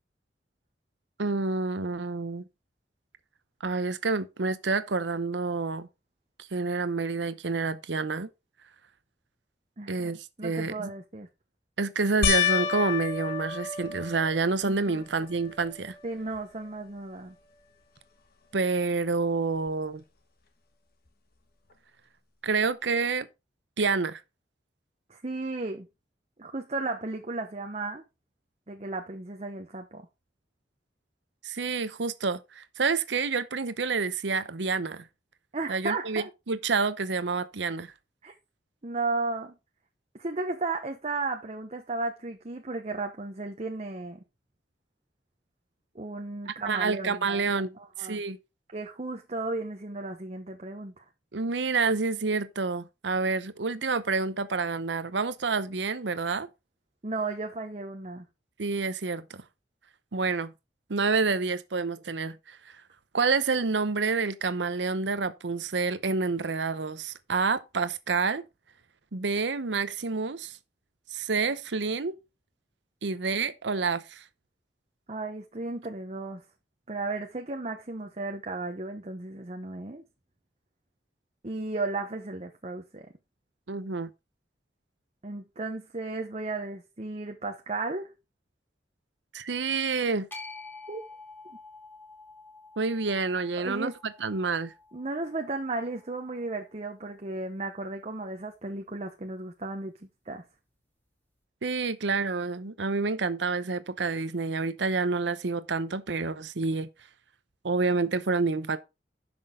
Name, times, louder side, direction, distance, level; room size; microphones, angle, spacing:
voice 1, 1.2-2.4 3.6-5.9 6.5-8.3 9.9-10.9 11.8-15.9 18.5-20.0 22.4-23.3 23.8-24.2 31.4-35.0 35.7-37.9 46.6-48.4 51.3-56.5 58.6-59.4 60.1-60.5 60.9-62.6 63.1-68.4 69.1-70.6 71.1-72.1 73.0-74.2 83.7-84.1 89.3-90.3 92.8-94.7 101.6-106.9 107.6-108.8, right 4 dB, 90° right, 0.8 m, -28 dB
voice 2, 9.8-11.3 14.6-15.0 16.0-17.4 25.1-25.9 26.4-28.0 28.7-30.1 35.5-36.3 38.2-38.3 38.8-39.6 40.1-44.2 45.9-47.4 47.8-48.2 48.7-51.0 57.0-58.3 75.1-76.4 76.9-80.0 81.4-83.1 85.2-88.1 90.9-91.0 93.6-93.9 94.9-99.9 100.3-100.4, right 3 dB, 35° right, 0.9 m, -34 dB
sound 1, 12.2-14.8 15.4-16.0 16.3-16.4 19.7-19.8, left 7 dB, 60° left, 1.5 m, -29 dB
sound 2, 90.3-96.5, left 3 dB, 10° left, 2.3 m, -48 dB
10.5 x 6.2 x 3.7 m
head